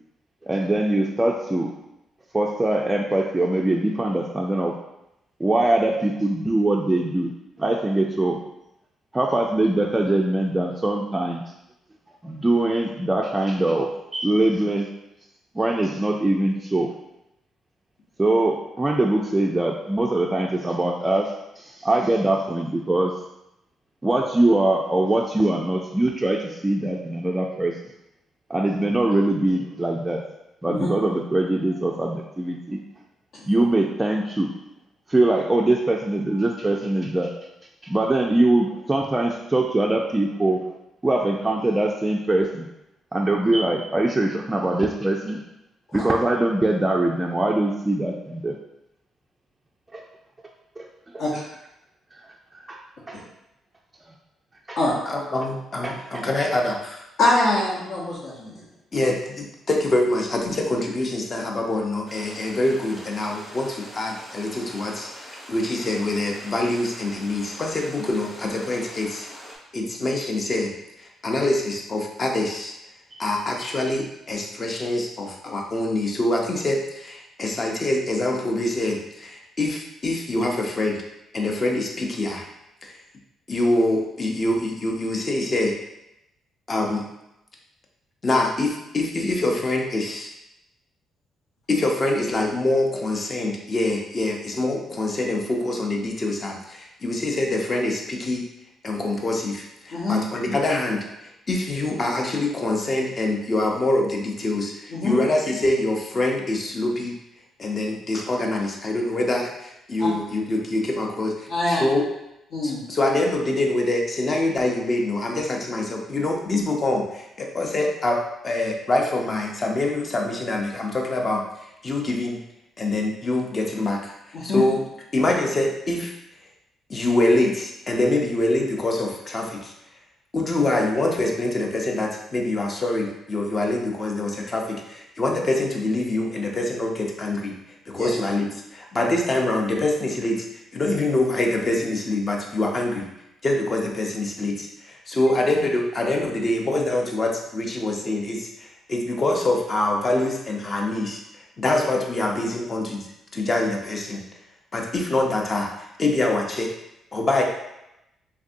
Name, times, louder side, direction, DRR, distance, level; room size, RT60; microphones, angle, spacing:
voice 1, 0.4-1.7 2.3-4.8 5.4-7.3 7.6-8.4 9.1-11.4 12.2-14.9 15.6-16.9 18.2-23.1 24.0-27.8 28.5-30.2 30.6-32.8 33.5-34.5 35.1-37.3 37.8-40.7 41.0-42.7 43.1-45.4 45.9-48.6 49.9-50.0 50.8-50.9 52.5-52.8 53.1-53.2 54.7-54.8 55.8-56.2 73.1-73.2, right 1 dB, 15° right, -1 dB, 0.3 m, -22 dB
voice 2, 55.1-57.1 58.5-58.6 58.9-69.3 69.7-72.7 73.2-81.0 81.3-82.5 82.8-83.0 83.5-85.7 86.7-87.0 88.2-90.3 91.7-98.4 98.8-107.1 107.6-112.0 112.6-118.2 118.4-121.5 121.8-122.4 122.8-124.1 124.4-124.8 125.1-126.1 126.9-129.7 130.3-137.6 137.9-140.5 140.7-143.1 143.4-154.2 154.7-156.7 157.1-157.4, left 2 dB, 35° left, 1 dB, 0.6 m, -25 dB
voice 3, 57.2-58.5 99.9-100.2 104.9-105.1 110.0-110.1 111.5-111.8 112.5-112.8 124.3-124.6 137.9-138.1, left 2 dB, 80° left, -9 dB, 1.0 m, -23 dB
sound 1, 62.1-69.6, equal, 10° left, 1.0 m, -43 dB
3.3 x 2.6 x 2.5 m, 0.87 s
cardioid pair, 90°, 0 cm